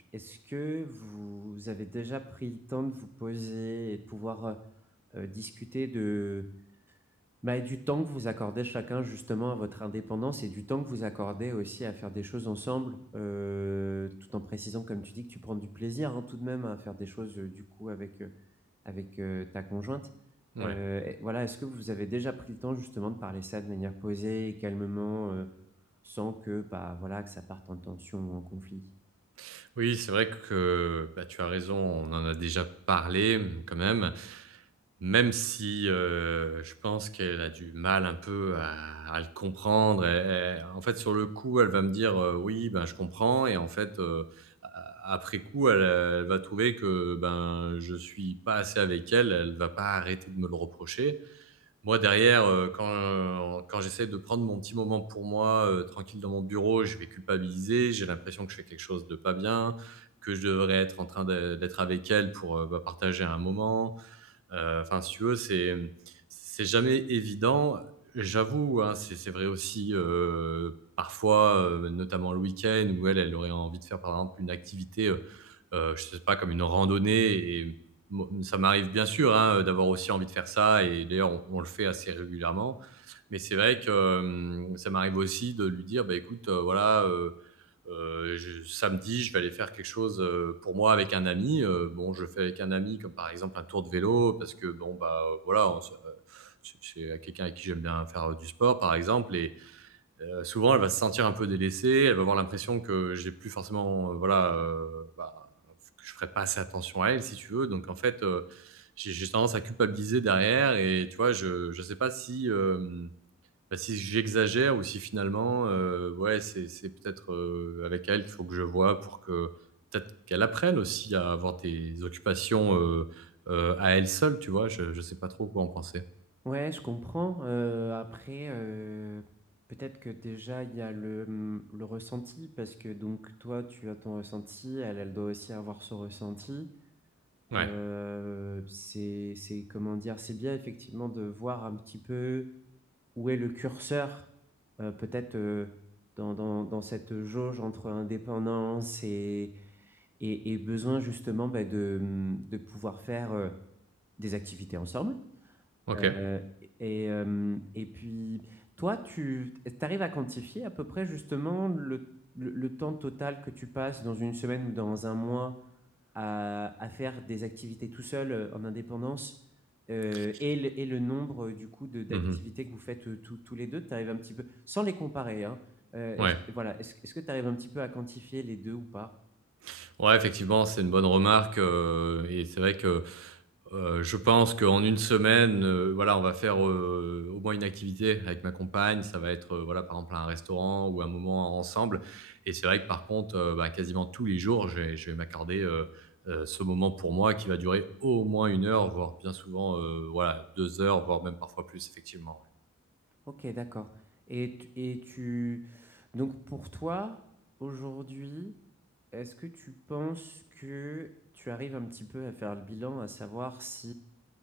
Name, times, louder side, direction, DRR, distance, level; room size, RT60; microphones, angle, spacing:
voice 1, 0.1-4.6 5.1-6.4 7.4-18.3 18.9-20.0 20.6-25.5 26.0-28.8 126.4-129.2 129.8-136.7 137.5-142.5 143.2-144.2 144.8-145.7 146.2-149.5 149.9-153.5 154.2-155.2 155.9-156.4 156.8-159.5 159.8-162.0 162.3-165.5 166.1-169.3 169.9-174.4 174.7-175.6 175.9-179.1 203.4-203.9 204.3-204.5 204.8-207.2 207.6-208.5 209.1-211.1 211.3-213.9, right 1 dB, 10° right, 10 dB, 0.6 m, -36 dB
voice 2, 29.4-34.6 35.0-44.3 44.6-51.2 51.8-57.0 57.3-63.9 64.5-65.9 66.5-67.8 68.1-77.7 78.1-82.8 83.1-87.3 87.9-96.5 96.8-99.8 100.2-105.5 106.0-108.4 108.7-113.1 113.7-119.5 119.9-126.0 137.5-137.7 155.9-156.2 172.1-172.4 176.2-176.4 179.6-183.4 183.7-195.9 196.2-201.4 201.7-202.4, right 5 dB, 65° right, 16 dB, 0.5 m, -28 dB
16.0 x 6.2 x 4.1 m, 0.77 s
head